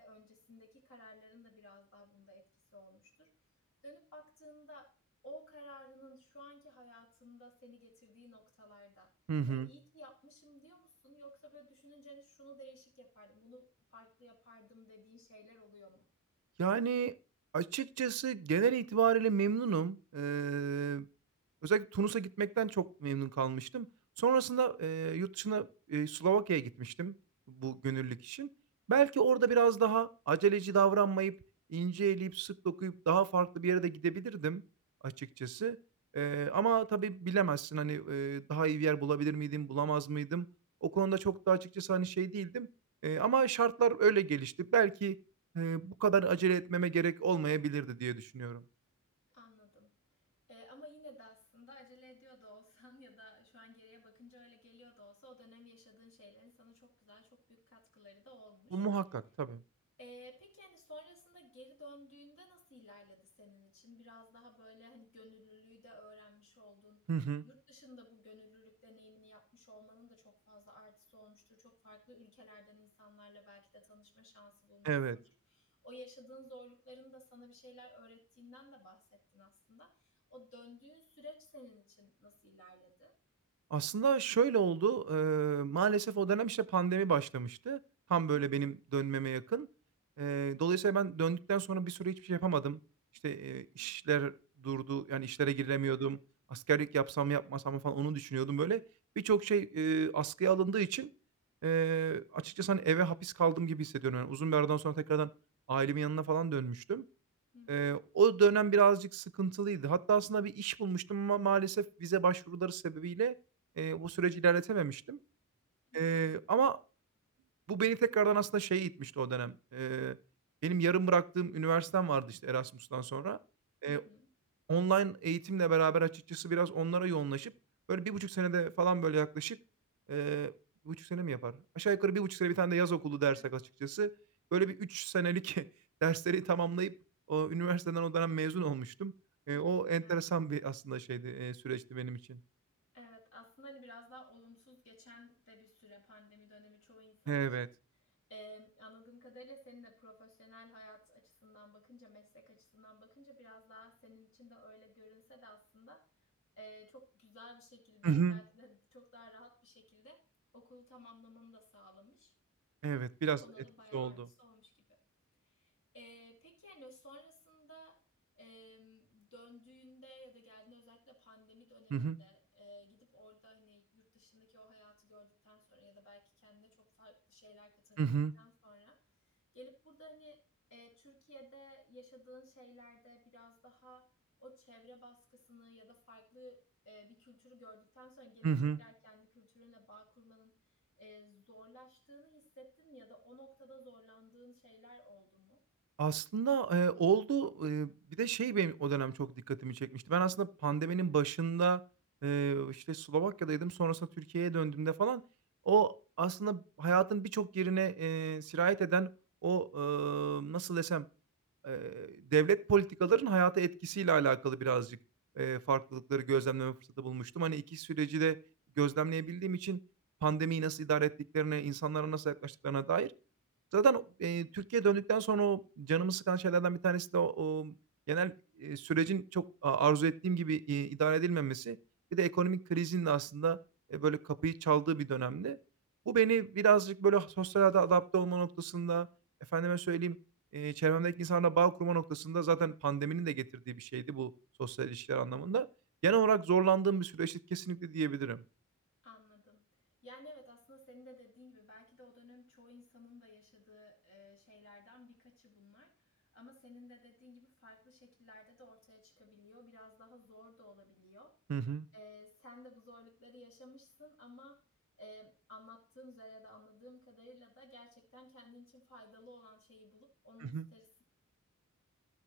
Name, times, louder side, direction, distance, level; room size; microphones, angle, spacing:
voice 1, 0.0-2.4 2.7-3.3 3.8-4.9 5.2-9.1 9.4-16.0 24.5-24.6 36.5-36.8 49.3-49.9 50.5-58.9 60.0-67.0 67.4-79.0 79.3-83.1 88.3-88.7 95.9-96.2 107.5-108.0 115.9-116.7 123.9-124.3 133.3-133.5 139.5-140.2 142.9-147.7 148.0-156.1 156.6-160.2 160.5-162.3 163.4-164.7 165.4-168.0 168.3-176.7 177.0-179.0 179.5-180.4 180.7-184.1 184.4-186.6 186.8-190.5 191.0-195.6 224.4-224.5 249.0-249.6 250.0-261.3 261.9-264.6 265.0-271.0, equal, 65° left, 2.6 m, -56 dB
voice 2, 9.3-9.7 16.6-17.1 17.5-21.1 21.6-23.9 24.2-27.1 27.5-28.5 28.9-31.3 31.7-34.6 35.0-35.8 36.1-40.5 40.8-42.7 43.0-45.2 45.5-48.6 58.7-59.6 67.1-67.4 74.8-75.2 83.7-87.8 88.1-89.7 90.2-92.8 93.2-94.3 94.6-96.2 96.5-98.8 99.2-101.1 101.6-105.3 105.7-107.0 107.7-113.3 113.8-115.2 115.9-116.8 117.7-120.2 120.6-123.4 123.8-124.0 124.7-127.5 127.9-129.6 130.1-130.5 130.9-134.1 134.5-135.6 136.0-136.9 137.3-139.1 139.5-142.4 147.3-147.7 158.0-158.4 162.8-163.4 163.9-164.3 171.9-172.2 178.0-178.3 188.4-188.8 196.0-201.8 202.2-205.2 205.7-209.1 209.4-211.0 211.6-215.0 215.4-218.4 218.8-219.8 220.2-223.1 223.7-227.7 228.1-231.8 232.1-233.6 233.9-235.6 236.1-239.1 239.5-240.2 240.5-244.3 244.6-245.7 246.0-248.4 261.5-261.9 270.4-270.7, right 7 dB, 90° right, 0.4 m, -31 dB
16.0 x 6.4 x 3.1 m
head